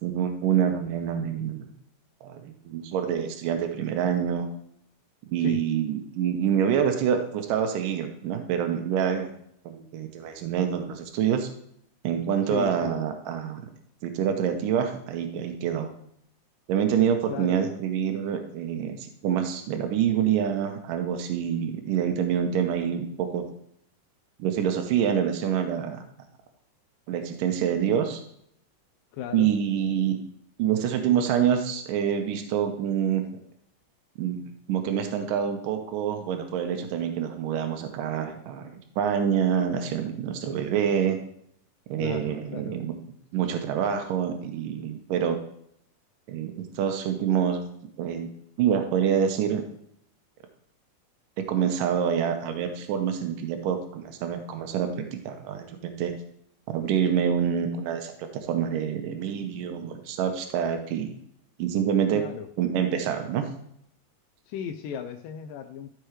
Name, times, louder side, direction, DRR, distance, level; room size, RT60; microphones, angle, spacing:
voice 1, 0.0-1.7 2.2-4.5 5.3-9.3 9.7-11.5 12.0-13.6 14.0-15.9 16.7-23.4 24.4-26.0 27.1-28.2 29.3-30.2 30.6-33.2 34.2-34.4 34.7-41.2 41.9-42.9 43.3-45.4 46.3-47.6 48.0-48.3 48.6-49.6 51.5-56.1 56.7-61.1 61.6-62.2 62.6-63.4, right 8 dB, 85° right, 5 dB, 2.6 m, -26 dB
voice 2, 12.5-12.9 17.3-17.6 29.1-29.5 42.0-42.8 62.1-62.5 64.5-65.9, left 8 dB, 85° left, 6 dB, 2.2 m, -35 dB
13.0 x 6.2 x 3.1 m, 0.70 s
omnidirectional pair, 3.8 m